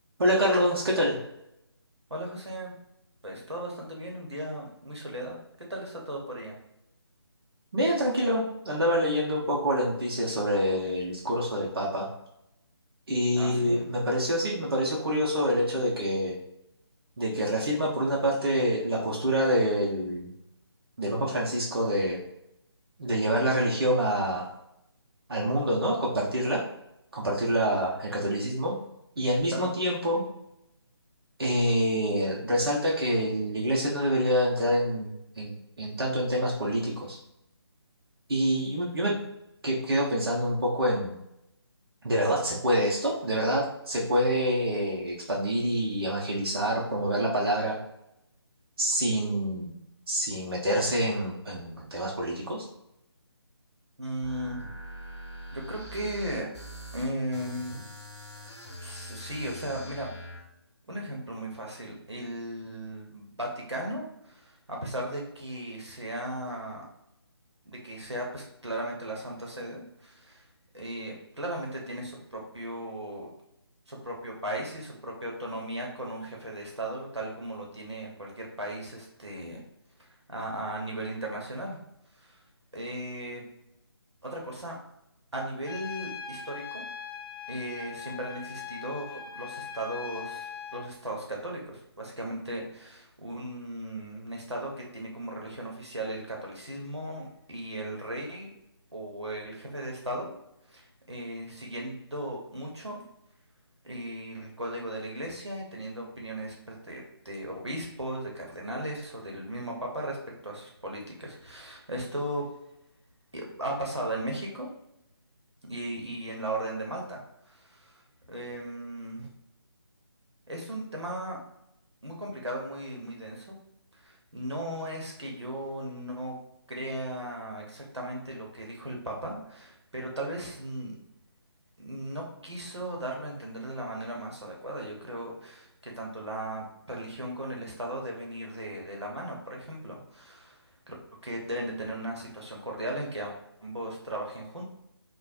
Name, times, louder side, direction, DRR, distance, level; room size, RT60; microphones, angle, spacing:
voice 1, 0.2-1.2 7.7-12.1 13.1-16.4 17.2-20.3 21.0-22.2 23.0-24.5 25.3-26.6 27.1-28.8 29.2-30.2 31.4-37.2 38.3-39.2 39.6-41.2 42.0-47.8 48.8-49.8 50.1-52.6, equal, 60° right, -3 dB, 0.7 m, -26 dB
voice 2, 2.1-2.7 3.2-5.4 5.7-6.6 13.4-13.9 29.5-29.7 54.0-54.7 55.5-56.5 56.9-57.8 58.4-60.2 60.9-66.8 67.7-70.4 70.7-73.3 73.9-79.6 80.3-81.8 82.2-82.4 82.7-83.4 84.2-84.7 85.3-86.8 87.5-98.5 98.9-100.3 100.7-103.0 103.8-110.2 110.4-112.5 113.3-114.7 115.6-117.2 117.5-118.0 118.3-119.3 120.5-121.4 122.0-123.5 123.9-126.4 126.7-131.0 131.8-140.6 140.9-141.0 141.2-143.3 143.6-144.6, right 1 dB, 90° right, -1 dB, 0.8 m, -36 dB
sound 1, 54.2-60.4, equal, 90° left, 0.8 m, -43 dB
Trumpet, 85.7-90.9, left 7 dB, 60° left, 0.4 m, -41 dB
3.1 x 2.1 x 2.5 m, 0.82 s
figure-of-eight pair, 150°, 14 cm